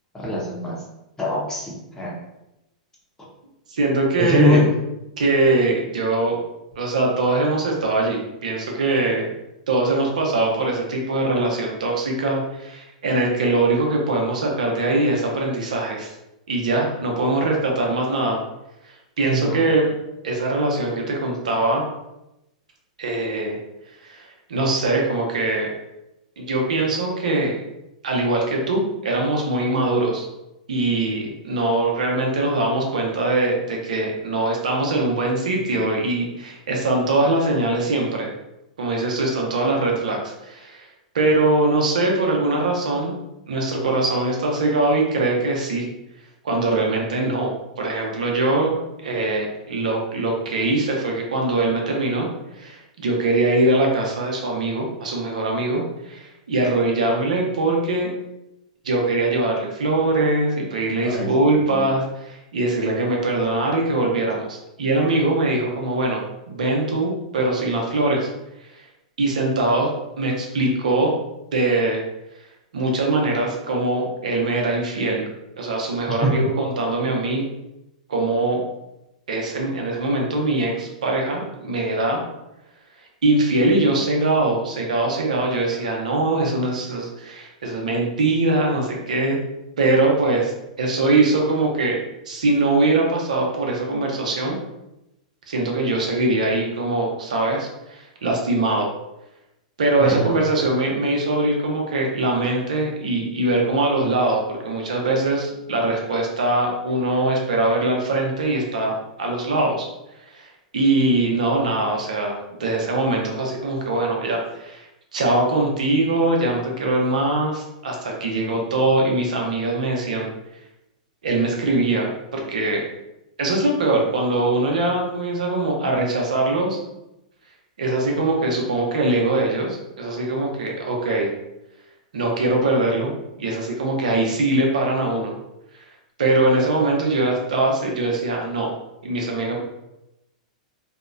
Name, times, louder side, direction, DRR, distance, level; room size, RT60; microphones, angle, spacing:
voice 1, 0.1-0.8 1.2-2.2 4.2-4.7 19.2-19.7 61.0-61.3 61.7-61.8 76.2-76.3 100.0-100.3, left 1 dB, 15° left, -4 dB, 0.8 m, -22 dB
voice 2, 3.7-4.6 5.2-6.4 6.8-9.3 9.7-16.1 16.5-18.4 19.2-19.9 20.2-21.9 23.0-23.6 24.0-25.7 26.4-27.5 28.0-30.3 30.7-38.3 38.8-40.9 41.1-43.2 43.5-45.8 46.4-48.7 49.0-52.3 52.5-58.1 58.8-66.2 66.5-68.3 68.7-68.8 69.2-71.2 71.5-72.0 72.7-75.3 75.6-77.5 78.1-78.6 79.3-82.2 83.2-89.4 89.8-90.5 90.8-92.0 92.3-94.6 95.5-98.9 99.8-109.9 110.3-114.9 115.1-120.3 121.2-122.8 123.4-126.8 127.8-131.3 132.1-135.3 136.2-138.7 139.0-139.6, right 2 dB, 80° right, 0 dB, 0.6 m, -22 dB
2.8 x 2.0 x 2.4 m, 0.89 s
hypercardioid pair, 110°, 4 cm